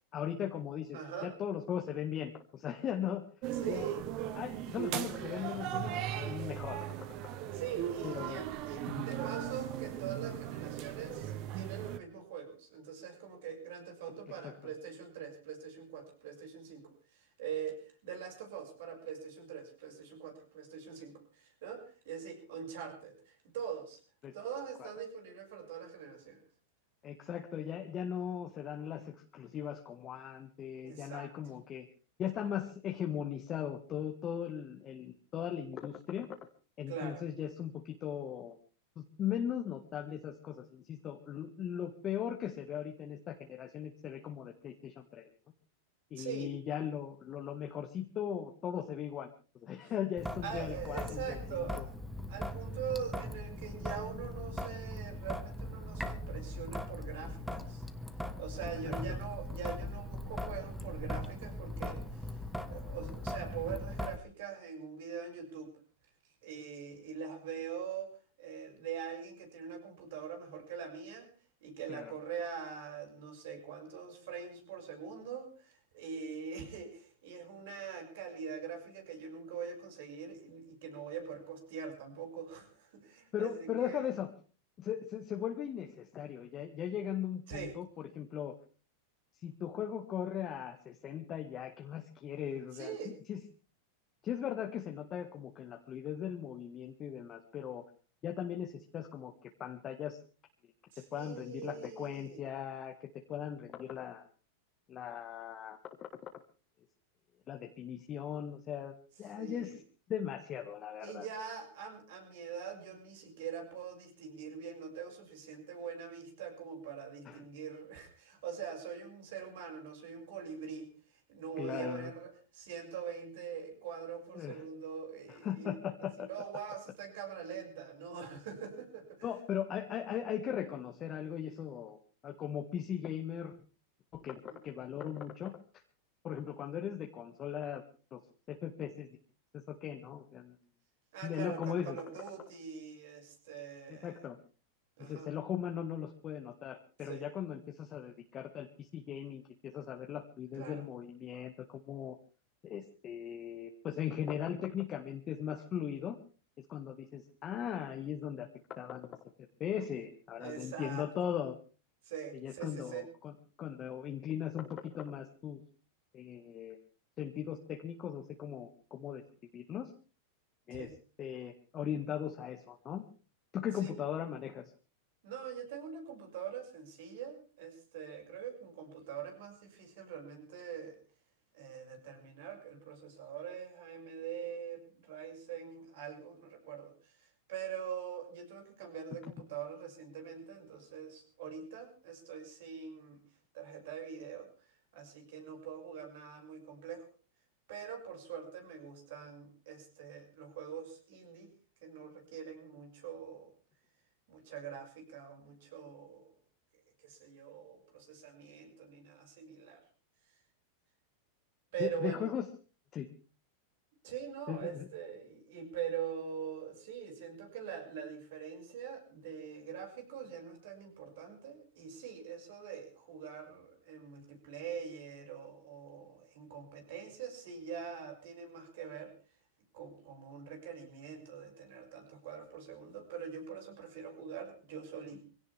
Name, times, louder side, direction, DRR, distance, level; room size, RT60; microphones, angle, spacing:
voice 1, 0.1-3.2 3.7-3.9 4.3-6.8 8.0-8.4 8.9-9.1 14.4-14.5 24.2-24.3 24.8-24.9 27.0-31.9 32.2-36.3 36.8-38.5 38.9-45.3 46.1-49.3 49.6-51.8 58.6-59.2 71.9-72.1 83.3-84.3 84.8-88.6 89.4-93.4 94.2-97.8 98.2-100.2 101.1-102.9 103.3-104.2 104.9-105.8 107.5-108.9 109.2-109.8 110.1-111.2 117.2-117.4 121.6-122.1 124.3-124.6 125.3-126.3 129.2-132.0 132.2-133.6 134.1-135.6 136.2-137.8 138.1-138.2 138.5-139.1 139.5-140.5 141.2-142.0 143.9-144.4 145.0-152.2 152.6-156.2 156.7-159.2 159.6-161.6 162.4-165.6 166.1-166.8 167.2-169.2 169.5-169.9 170.7-170.9 171.2-173.0 173.5-174.7 211.8-212.5 212.9-213.1 214.5-214.8, left 9 dB, 30° left, 3 dB, 1.6 m, -39 dB
voice 2, 0.9-1.3 3.5-4.0 7.5-24.0 24.3-26.4 30.8-31.3 36.9-37.2 46.2-46.5 49.8-49.9 50.4-52.0 52.3-57.9 58.4-62.3 62.7-65.7 66.4-68.1 68.4-71.3 71.6-84.0 87.5-87.7 92.7-93.2 100.9-102.4 109.4-109.7 111.0-120.9 121.3-125.7 126.3-129.3 134.5-134.6 141.1-144.2 145.0-145.3 147.1-147.3 150.5-150.8 160.4-161.0 162.0-163.1 170.7-170.9 173.8-174.0 175.2-181.0 181.5-187.2 187.5-193.2 193.5-194.5 194.9-197.1 197.7-201.5 201.8-203.5 204.3-206.3 207.0-209.8 211.7-212.3 214.0-229.1 229.7-235.2, right 7 dB, 70° right, 3 dB, 6.1 m, -43 dB
sound 1, 3.4-12.0, right 11 dB, 45° right, 1.3 m, -38 dB
Traffic noise roadway noise / Drip / Trickle dribble, 50.2-64.2, left 1 dB, ahead, 1.3 m, -40 dB
22.5 x 17.0 x 3.5 m, 0.36 s
hypercardioid pair, 125°, 0 cm